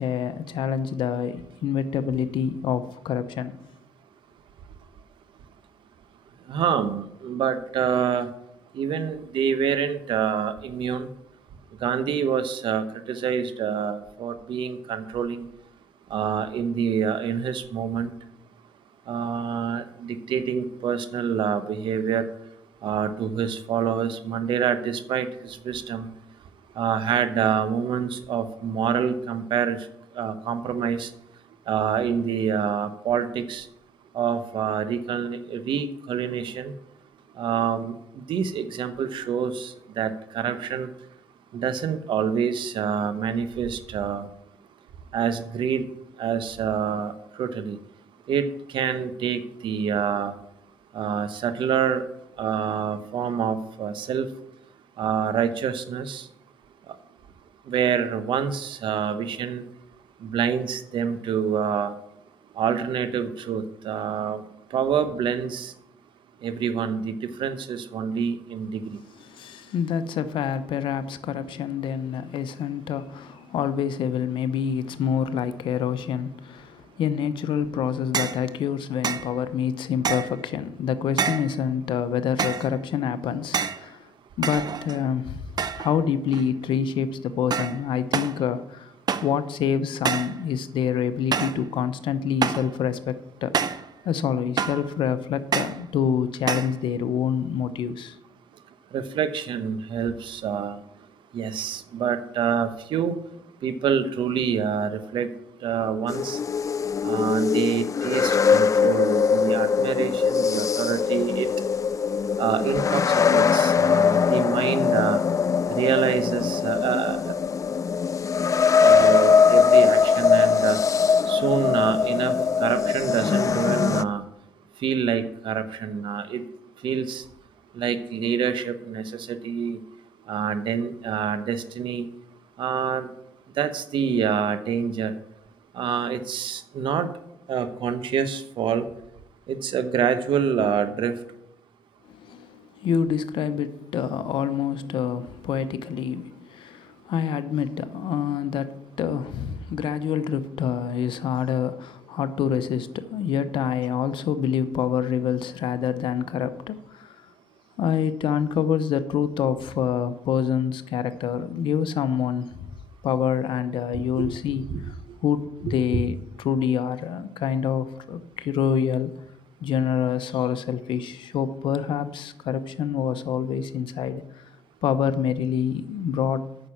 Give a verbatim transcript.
uh, challenge the inevitability of corruption. Huh, but uh, even they weren't uh, immune. Gandhi was uh, criticized uh, for being controlling uh, in the uh, in his moment, uh, dictating personal uh, behavior uh, to his followers. Mandela, despite his wisdom, uh, had uh, moments of moral compar- uh, compromise uh, in the uh, politics of uh, recol- recolonization. Um, these examples shows that corruption doesn't always uh, manifest uh, as greed as uh, brutally. It can take the uh, uh, subtler uh, form of uh, self uh, righteousness, uh, where one's uh, vision blinds them to uh, alternative truth. Uh, power blends everyone. The difference is only in degree. That's a fair. Perhaps corruption then isn't uh, always evil. Maybe it's more like erosion, a natural process that occurs when power meets imperfection. The question isn't uh, whether the corruption happens, but um, how deeply it reshapes the person. I think uh, what saves some is their ability to constantly self-respect, uh, sorry, self-reflect uh, to challenge their own motives. Reflection helps, uh, yes, but uh, few people truly uh, reflect uh, once uh, they taste control, the admiration, the authority. It uh, intoxicates uh, the mind. Uh, realizes uh, uh, uh, every action, and uh, soon uh, enough, corruption doesn't even uh, feel like corruption. Uh, it feels like leadership, necessity, uh, den- uh, destiny. Uh, that's the uh, danger. Uh, it's not a conscious fall, it's a gradual uh, drift. You describe it uh, almost uh, poetically. I admit uh, that uh, gradual drift uh, is harder, hard to resist. Yet I also believe power rebels rather than corrupt. Uh, it uncovers the truth of a person's character. Give someone power, and uh, you'll see who they truly are. uh, Kind of cruel, generous, or selfish. So perhaps corruption was always inside. Power merely brought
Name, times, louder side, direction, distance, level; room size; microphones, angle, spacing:
voice 1, 0.0-3.6 69.2-84.1 84.4-85.4 85.8-88.9 89.2-93.2 93.4-93.5 94.0-98.1 142.1-157.1 157.8-162.7 163.0-164.9 165.2-169.1 169.6-174.2 174.8-176.4, left 8 dB, 75° left, 0.8 m, -26 dB
voice 2, 6.5-8.3 8.7-11.1 11.8-15.4 16.1-18.1 19.1-22.3 22.8-26.1 26.8-29.8 30.2-31.1 31.7-33.7 34.1-36.7 37.4-40.9 41.5-44.3 45.1-45.9 46.2-47.1 47.4-47.8 48.3-48.5 48.7-50.3 50.9-52.0 52.4-54.3 55.0-56.3 57.7-59.6 60.2-61.9 62.6-64.4 64.7-65.7 66.4-69.0 98.9-100.8 101.3-103.2 103.6-105.3 105.6-106.4 107.0-111.5 112.4-115.2 115.7-117.4 118.8-120.8 121.3-124.2 124.8-126.4 126.8-127.2 127.7-129.8 130.3-132.1 132.6-133.1 133.6-135.1 135.7-137.1 137.5-138.8 139.5-141.2 164.2-164.3 164.7-164.8, right 7 dB, 70° right, 1.0 m, -26 dB
sound 1, 78.1-78.4 79.0-79.3 80.0-80.4 81.2-81.5 82.4-82.7 83.5-83.9 84.4-85.1 85.6-86.0 86.3-86.7 87.5-87.8 88.1-88.4 89.1-89.4 90.0-90.4 91.3-91.6 92.4-92.7 93.5-93.9 94.6-94.9 95.5-95.8 96.5-96.8, right 6 dB, 50° right, 0.7 m, -27 dB
sound 2, 106.1-124.0, left 6 dB, 40° left, 0.3 m, -21 dB
8.9 x 6.6 x 7.2 m
hypercardioid pair, 45°, 9 cm